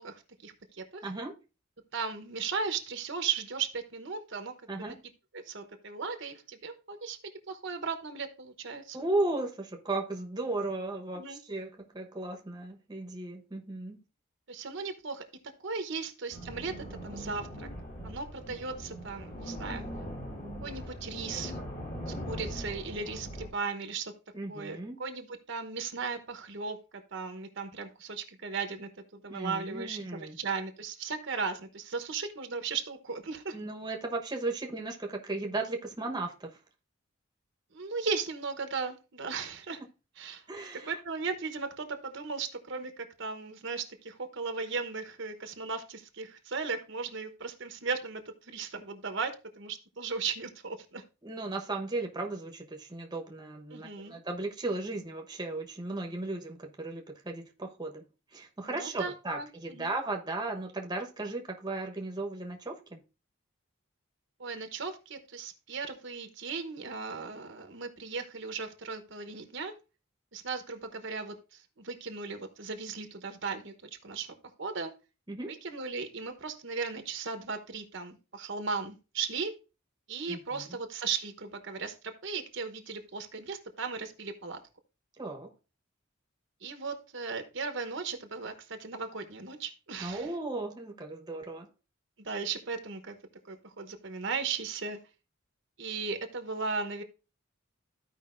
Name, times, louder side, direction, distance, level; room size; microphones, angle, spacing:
voice 1, 0.0-1.0 1.9-4.5 4.8-4.9 5.3-7.2 7.5-9.0 11.1-11.4 14.5-15.2 15.6-16.8 17.0-17.7 18.0-19.8 20.6-21.6 22.1-24.1 24.5-26.8 27.1-33.6 37.7-39.8 40.2-40.4 40.8-51.0 53.7-54.2 58.7-59.9 64.4-69.7 70.3-74.9 75.5-79.5 80.1-84.6 86.6-90.3 92.2-93.2 93.4-95.0 95.8-97.0, right 5 dB, 65° right, 1.0 m, -37 dB
voice 2, 1.0-1.3 4.7-5.0 8.9-14.0 24.3-25.0 29.3-30.4 33.5-36.5 40.5-41.0 51.2-58.0 58.3-63.0 75.3-75.5 80.3-80.8 85.2-85.5 90.0-91.7, right 2 dB, 20° right, 1.0 m, -36 dB
sound 1, 16.3-23.5, equal, 45° left, 2.5 m, -40 dB
14.5 x 5.0 x 2.5 m
head